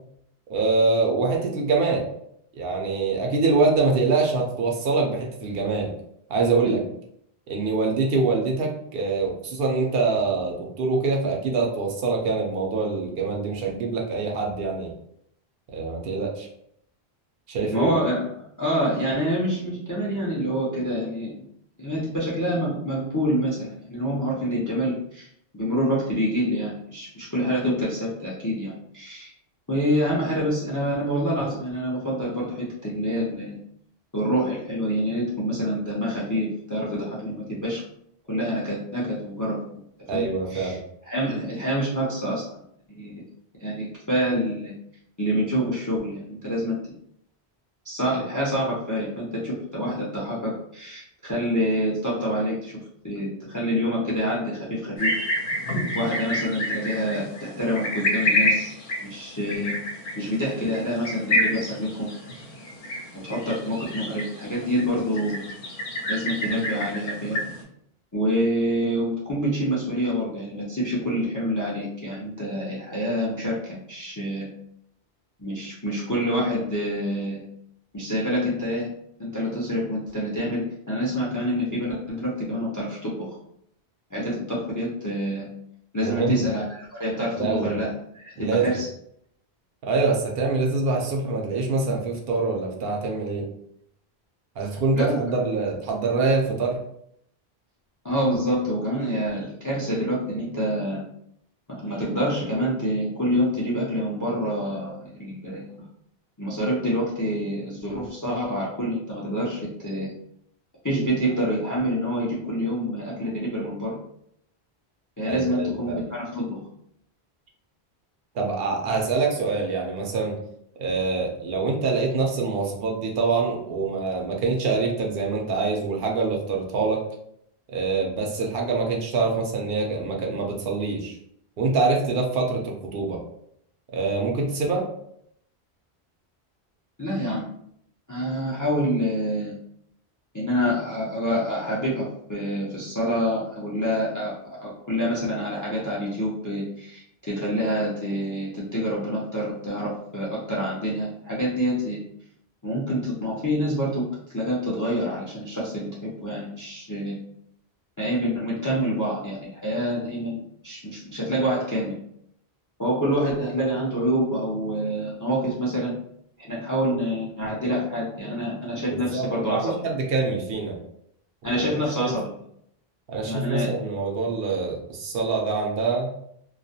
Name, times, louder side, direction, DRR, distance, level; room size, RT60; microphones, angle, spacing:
voice 1, 0.5-2.0 2.5-5.9 6.3-6.8 7.5-14.9 15.7-16.5 17.5-17.9 40.1-40.8 86.0-86.4 87.4-87.8 88.4-88.7 89.8-93.5 94.6-96.8 115.3-116.0 118.3-120.4 120.8-127.0 127.7-131.2 131.6-133.2 133.9-134.9 168.9-170.8 171.5-172.1 173.1-176.1, right 4 dB, 70° right, 0 dB, 0.7 m, -25 dB
voice 2, 17.7-21.4 21.8-25.3 25.5-29.3 29.7-33.6 34.1-37.8 38.3-39.8 40.1-40.8 41.1-42.4 42.9-43.2 43.6-44.7 45.2-46.8 47.8-52.7 53.0-55.1 55.9-58.7 59.0-59.8 60.2-62.1 63.2-65.5 66.1-67.4 68.1-74.5 75.4-77.4 77.9-78.9 79.2-83.3 84.1-85.5 85.9-86.6 86.9-88.9 94.9-95.3 98.0-101.0 101.7-105.7 106.4-110.1 110.8-114.0 115.2-116.6 137.0-137.5 138.1-139.5 140.3-152.0 152.6-154.0 154.3-157.1 158.0-162.0 162.8-165.9 166.4-169.8 171.4-172.3 173.2-173.7, equal, 30° left, -5 dB, 0.3 m, -27 dB
sound 1, 55.0-67.6, left 1 dB, 60° left, 0.7 m, -28 dB
2.3 x 2.1 x 2.7 m, 0.71 s
omnidirectional pair, 1.1 m